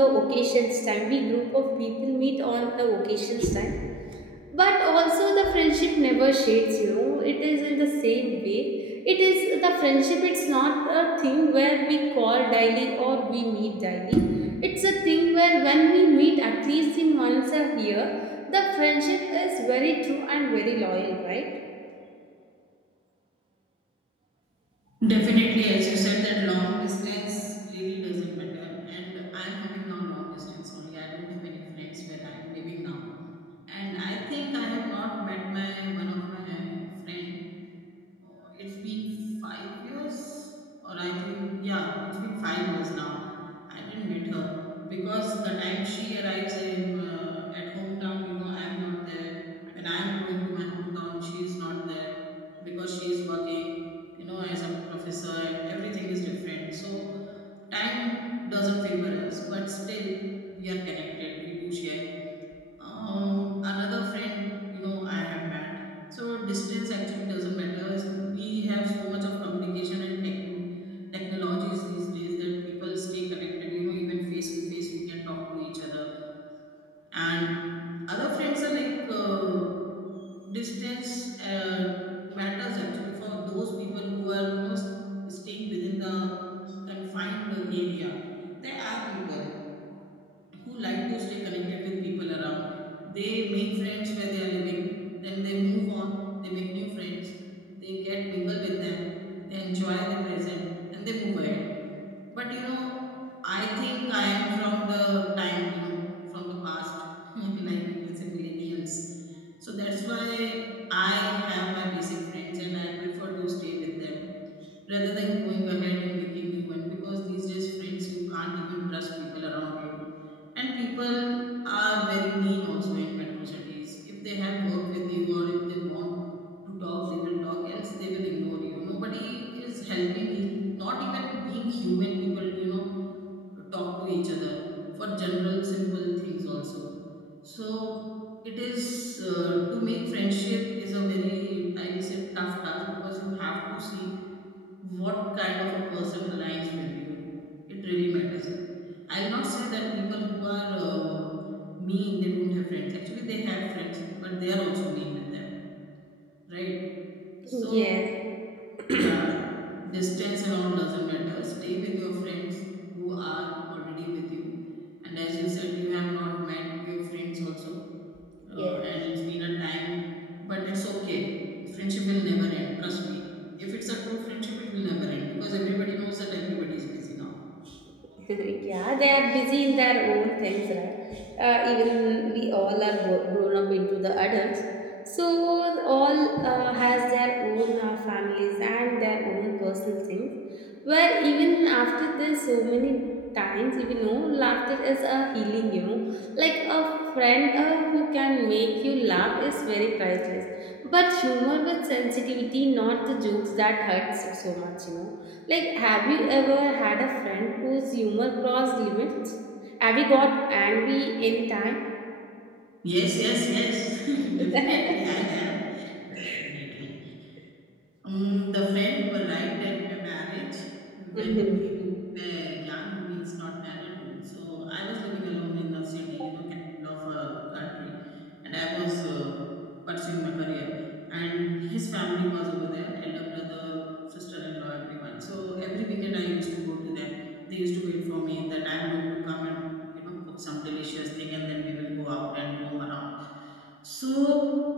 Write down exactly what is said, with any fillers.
the occasions time. We group of people meet on the occasions time. But also the friendship never shades, you know. It is in the same way. It is the friendship. It's not a thing where we call daily or we meet daily. It's a thing where when we meet at least in once a year, the friendship is very true and very loyal, right? Definitely, as you said, that long distance really doesn't matter. And I'm having now long distance only. I don't have any friends where I am living now. And I think I have not met my one of my friend. uh, It's been five years, or I think yeah, it's been five years now. I didn't meet her because the time she arrives in uh, at hometown, you know, I am not there. When I am going to my hometown, she is not there because she is working, you know, as a professor, and everything is different. So time doesn't favor us, but still we are connected. We do share. Um, another friend, you know, I have met. So distance actually doesn't matter. We have so much of communication and techn technologies these days that people stay connected. You know, even face to face, we can talk to each other. And other friends are like uh, distance uh, matters actually for those people who are, you know, s- staying within the confined area. There are people who like to stay connected with people around. They make friends where they are living, then they move on, they make new friends, they get mingle with them, they enjoy the present, and they move ahead. But you know, I think I am from the time, you know, from the past, like you can say millennials. So that's why I have my basic friends and I prefer to stay with them rather than going ahead and making new one, because these days friends you can't even trust people around you, and people are very mean also in metro cities. If they have work with you or if they want to talk, they will talk, else they will ignore you. Nobody is helping each, not even being human people, you know, talk to each other for general simple things also. So it is uh, to make friendship is a very, I'll say, tough task, because you have to see what kind of a person aligns with you. It really matters. I'll not say that people who are uh, mean, they don't have friends. Actually, they have friends, but they are also mean with them, right? So, Yes. yeah, distance and all doesn't matter. Stay with your friends who are already with you. And as you said, you have not met your friends also, uh, and Yes. it's been a time, but it's okay. Friendship will never end. Trust me. If it's a true friendship, it will never end because everybody knows that everybody is busy now. Yeah, they are busy in their own things, right? Uh, even we all are gro- grown up into the adults, so all uh, has their own uh, families and their own personal things. Where even after this, so many times, even know laughter is a healing. You know, like a friend uh, who can make you laugh is very priceless. But humor with sensitivity, not the jokes that hurts so much. You know, like, have you ever had a friend whose humor crossed limits? Have you got angry anytime? Yes, yes, yes. Definitely, I have. Definitely. Um, the friend who arrived at my marriage when we Mhm. both were young means not married. So I was living alone in the city, you know, capital of a country, and I was uh, pursuing my career. And his family was over there, elder brother, sister-in-law, everyone. So every weekend I used to go to them. They used to wait for me that I'm going to come and, you know, cook some delicious thing, and then we will go out and roam around. So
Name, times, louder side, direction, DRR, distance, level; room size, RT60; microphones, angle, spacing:
voice 1, 0.0-3.7 4.5-18.1 18.5-21.5 157.4-158.1 158.9-159.2 168.5-168.8 178.3-184.6 185.1-190.3 190.8-193.0 193.3-209.1 209.8-211.8 214.5-214.9 216.1-216.6 221.1-221.6 226.2-226.4, right 2 dB, 30° right, 4 dB, 0.3 m, -24 dB
voice 2, 25.0-33.1 33.7-37.5 38.2-40.5 40.8-43.3 43.7-44.6 44.9-49.4 49.7-52.2 52.6-53.8 54.2-57.4 57.7-60.2 60.5-62.1 62.8-65.8 66.1-70.7 71.1-76.2 77.1-77.7 78.1-79.8 80.5-82.0 82.3-84.8 85.3-86.4 86.9-88.2 88.6-89.5 90.5-92.8 93.0-97.3 97.7-99.1 99.5-101.6 102.3-103.0 103.4-107.1 107.3-109.0 109.3-114.3 114.9-120.0 120.5-121.4 121.6-126.2 126.7-132.9 133.5-134.6 135.0-136.9 137.4-138.0 138.4-144.2 144.8-147.2 147.7-148.5 149.1-151.3 151.8-155.5 156.5-156.8 157.5-158.0 158.9-159.3 159.8-164.6 165.0-167.8 168.4-170.0 170.4-171.3 171.6-173.2 173.6-177.4 212.8-217.3 218.0-220.7 221.0-221.9 222.1-229.4 229.9-237.1 237.5-244.4, equal, 85° right, -2 dB, 1.0 m, -31 dB
4.7 x 3.8 x 5.4 m, 2.5 s
head